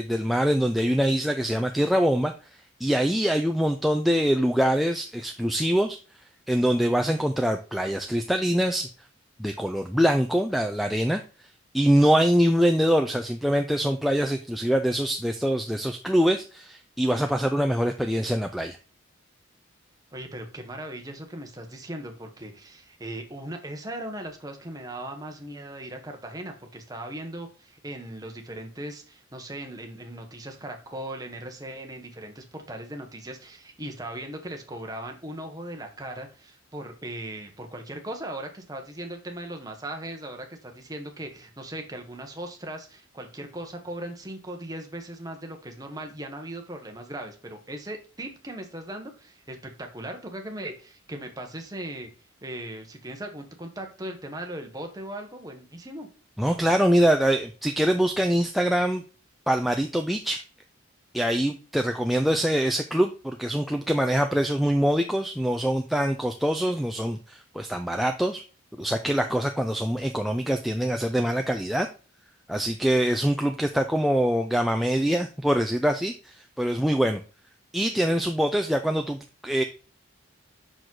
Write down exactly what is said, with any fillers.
del mar en donde hay una isla que se llama Tierra Bomba y ahí hay un montón de lugares exclusivos en donde vas a encontrar playas cristalinas de color blanco, la, la arena, y no hay ni un vendedor, o sea, simplemente son playas exclusivas de esos, de estos, de estos clubes y vas a pasar una mejor experiencia en la playa. Oye, pero qué maravilla eso que me estás diciendo, porque eh, una, esa era una de las cosas que me daba más miedo de ir a Cartagena, porque estaba viendo en los diferentes, no sé, en, en- en Noticias Caracol, en R C N, en diferentes portales de noticias, y estaba viendo que les cobraban un ojo de la cara por, eh, por cualquier cosa. Ahora que estabas diciendo el tema de los masajes, ahora que estás diciendo que, no sé, que algunas ostras, cualquier cosa cobran cinco o diez veces más de lo que es normal y han habido problemas graves. Pero ese tip que me estás dando, espectacular. Toca que me, que me pases, eh, eh, si tienes algún contacto del tema de lo del bote o algo, buenísimo. No, claro, mira, eh, si quieres busca en Instagram Palmarito Beach y ahí te recomiendo ese, ese club porque es un club que maneja precios muy módicos, no son tan costosos, no son pues tan baratos. O sea que las cosas cuando son económicas tienden a ser de mala calidad. Así que es un club que está como gama media, por decirlo así, pero es muy bueno. Y tienen sus botes ya cuando tú eh,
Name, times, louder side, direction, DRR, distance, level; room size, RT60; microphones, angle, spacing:
voice 1, 0.0-6.0 6.5-8.9 9.4-11.2 11.7-18.8 56.4-59.0 59.5-60.4 61.1-68.4 68.8-71.9 72.5-77.2 77.7-79.6, equal, ahead, 4 dB, 0.3 m, -24 dB
voice 2, 20.1-52.1 52.4-56.1, right 1 dB, 20° right, 4 dB, 1.0 m, -38 dB
6.0 x 4.9 x 3.9 m, 0.35 s
head